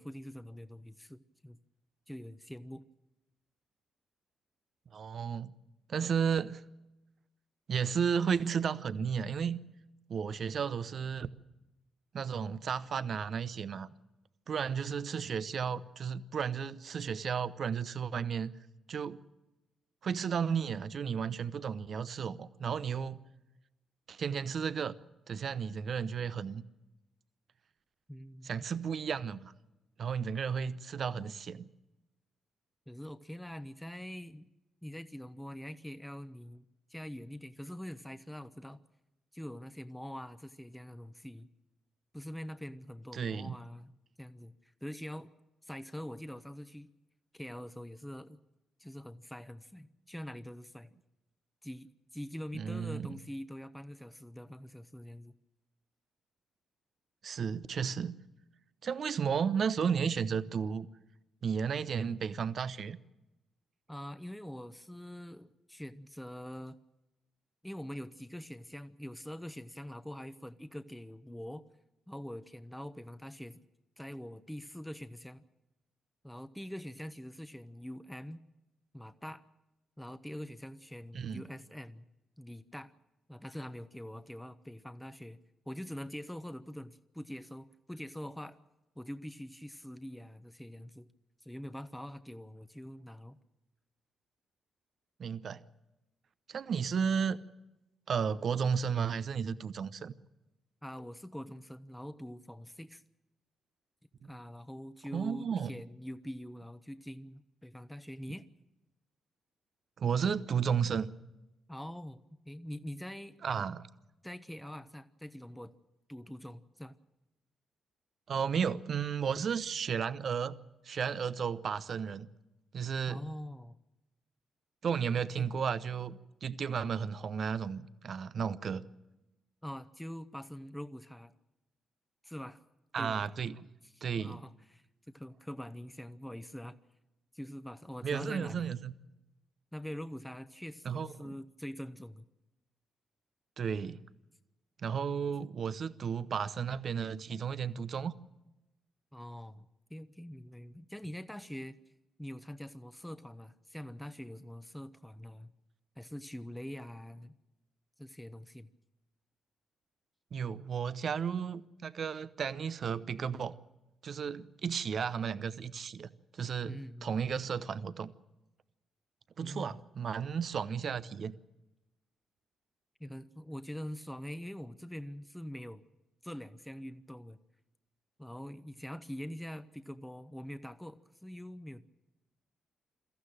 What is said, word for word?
附近是真的没有东西吃，就就有点羡慕。哦，但是也是会吃到很腻啊，因为我学校都是那种炸饭啊那一些嘛，不然就是吃学校，就是不然就是吃学校，不然就吃外面，就会吃到腻啊，就你完全不懂你要吃什么，然后你又天天吃这个，等下你整个人就会很嗯，想吃不一样的嘛，然后你整个人会吃到很咸。可是 OK 啦，你在你在吉隆坡，你在 K L，你家远一点，可是会很塞车啊，我知道，就有那些 mall 啊这些这样的东西，不是咩那边很多 mall 对，啊这样子，可是需要塞车。我记得我上次去 K L 的时候也是，就是很塞很塞，去到哪里都是塞，几几 kilometer 的东嗯。西都要半个小时的，半个小时这样子。是，确实。这样为什么那时候你会选择读你的那一间北方大学？啊、因为我是选择，因为我们有几个选项，有十二个选项，然后还分一个给我，然后我有填到北方大学，在我第四个选项，然后第一个选项其实是选 U M 马大，然后第二个选项选 嗯 U S M 理大，啊，但是他没有给我给我北方大学，我就只能接受或者不能不接受，不接受的话我就必须去私立啊这些这样子，所以又没有办法，他给我我就拿咯。明白。像你是呃国中生吗？还是你是读中生？啊，我是国中生，然后读 Form Six 啊，然后就哦，填 U B U，然后就进北方大学。你？我是读中生哦，诶，你你在啊。在 K L 啊，是吧？在吉隆坡读读中是吧？哦，没有，嗯，我是雪兰莪，雪兰莪州巴生人，就是哦，不懂你有没有听过啊？就 YouTube 他们很红啊那种啊那种歌哦，就巴生肉骨茶是吧？对啊，吧？对对，哦，这刻刻板印象，不好意思啊，就是巴生，我知道没有事没有在哪里，事没有事。那边肉骨茶确然实是后最正宗的。对，然后我是读巴生那边的其中一间读中哦。哦，OK OK，明白明白。这样你在大学，你有参加什么社团吗？厦门大学有什么社团啊？还是球类啊这些东西吗？有我加入那个 tennis 和 pickleball，就是一起啊，他们两个是一起的，就是嗯同一个社团活动，不错嗯，啊，蛮爽一下的体验。也很，我觉得很爽诶，因为我们这边是没有这两项运动的。然后你想要体验一下 pickleball，我没有打过，可是又没有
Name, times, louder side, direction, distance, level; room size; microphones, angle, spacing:
voice 1, 0.0-1.6 2.1-2.8 28.1-28.6 32.9-34.5 34.8-38.8 39.3-41.5 42.1-45.3 45.6-46.9 47.3-48.4 48.8-50.9 51.6-55.4 63.9-66.8 67.6-71.6 72.1-73.6 74.0-75.4 76.2-78.4 78.9-79.4 80.0-82.1 82.4-82.9 83.3-85.4 85.6-88.6 88.9-91.1 91.4-93.4 100.8-103.0 104.2-108.5 111.7-113.4 114.2-115.7 116.1-116.9 123.1-123.8 125.3-125.5 129.6-131.3 132.2-132.6 133.0-133.3 133.8-136.8 137.3-138.7 139.7-142.2 145.4-145.5 149.1-151.8 152.2-155.5 156.0-157.3 158.0-158.7 166.6-167.2 169.4-169.8 173.0-175.8 176.2-177.4 178.2-181.8, equal, 5° left, 1.1 m, -44 dB
voice 2, 4.9-5.5 5.9-6.6 7.7-9.6 10.1-11.3 12.1-13.9 14.5-18.5 18.9-19.2 20.0-23.2 24.1-25.0 25.3-26.6 28.4-29.5 30.0-31.7 43.1-43.6 52.5-53.1 57.2-58.2 58.8-60.9 61.4-63.0 81.1-81.4 95.2-95.6 96.5-97.4 98.1-100.1 105.1-105.7 110.0-111.1 113.4-113.8 118.3-122.3 122.7-123.3 124.8-128.9 132.9-133.6 134.0-134.4 138.0-138.9 140.8-141.3 143.6-144.0 144.8-148.1 160.3-163.5 164.0-168.1 169.4-171.4, right 7 dB, 55° right, 0.8 m, -33 dB
23.5 x 14.5 x 9.1 m
hypercardioid pair, 40°, 0 cm